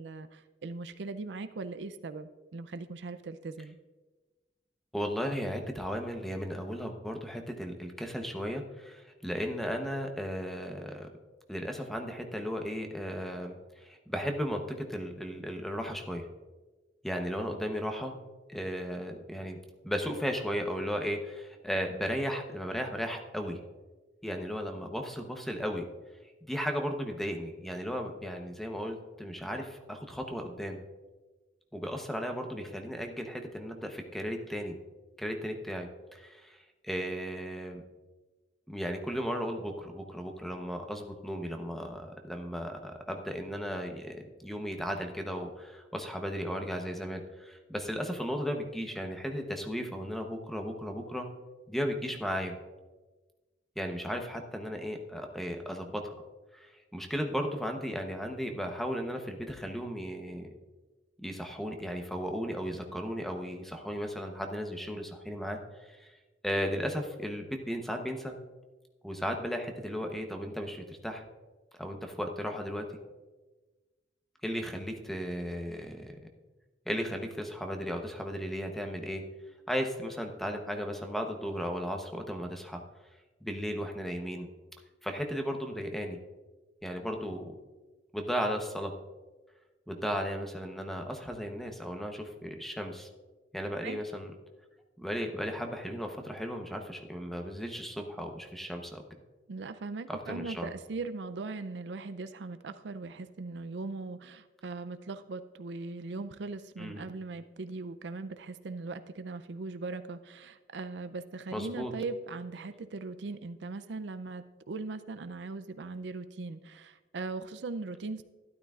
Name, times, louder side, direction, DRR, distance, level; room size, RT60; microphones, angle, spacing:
voice 1, 0.0-3.8 93.8-94.0 99.5-118.2, right 3 dB, 80° right, 12 dB, 0.5 m, -39 dB
voice 2, 4.9-11.1 11.5-16.3 17.0-18.2 18.5-19.6 19.8-23.6 24.2-25.9 26.4-30.8 31.7-34.8 35.2-37.8 38.7-51.3 51.7-52.6 53.8-56.2 56.5-60.5 61.2-66.1 66.4-68.3 69.0-71.2 71.8-72.9 74.4-76.2 76.9-79.3 79.7-82.8 83.4-84.5 85.0-86.2 86.8-87.5 88.1-88.9 89.9-93.1 93.5-94.3 95.0-99.0 100.1-100.7 106.8-107.1 111.5-111.9, equal, ahead, 4 dB, 0.8 m, -35 dB
12.5 x 11.5 x 2.4 m, 1.2 s
head